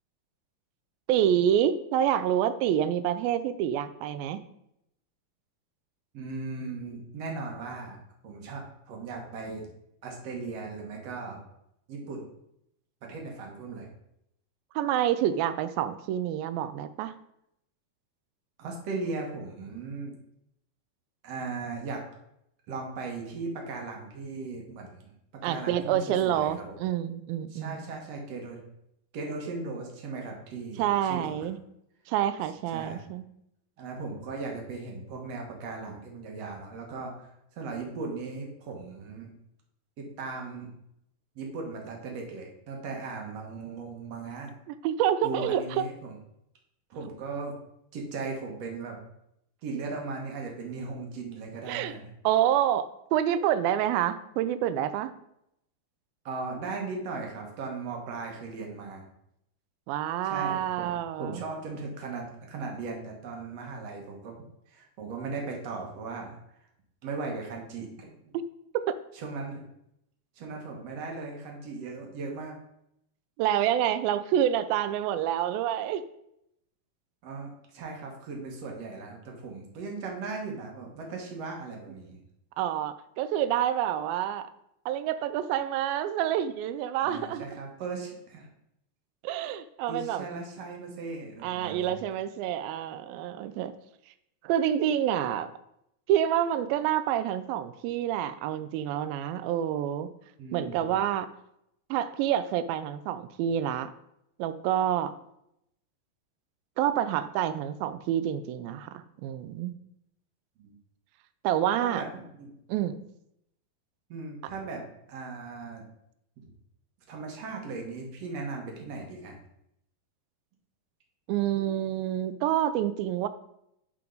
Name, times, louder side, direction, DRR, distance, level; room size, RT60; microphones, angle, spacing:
voice 1, 1.1-4.4 14.8-17.1 25.4-27.8 30.8-31.6 32.1-33.2 44.8-45.8 51.7-51.9 52.2-52.8 53.1-55.1 59.9-61.4 68.3-68.4 68.9-69.0 73.4-76.0 82.6-84.5 84.9-87.5 89.2-90.3 91.4-93.7 94.4-95.5 96.1-100.1 100.5-101.3 101.9-103.9 104.4-105.1 106.8-109.7 111.4-112.0 112.7-113.0 121.3-123.3, right 10 dB, 80° right, 12 dB, 2.2 m, -27 dB
voice 2, 6.1-8.0 8.2-9.7 10.0-11.4 11.9-12.3 13.0-13.9 18.6-20.1 21.2-22.0 22.7-25.1 25.4-26.8 27.5-28.6 29.1-31.5 32.7-33.0 33.8-39.3 40.0-40.7 41.4-44.5 45.2-46.2 46.9-47.6 47.9-49.0 49.6-52.1 56.2-59.1 60.2-64.3 64.7-66.4 67.0-68.4 69.1-69.7 70.4-72.6 77.2-82.2 87.0-88.5 89.9-92.0 100.4-101.0 110.6-110.7 111.8-112.5 114.1-115.8 117.1-119.4, right 4 dB, 55° right, 1 dB, 2.0 m, -37 dB
10.5 x 4.5 x 3.9 m, 0.78 s
omnidirectional pair, 4.4 m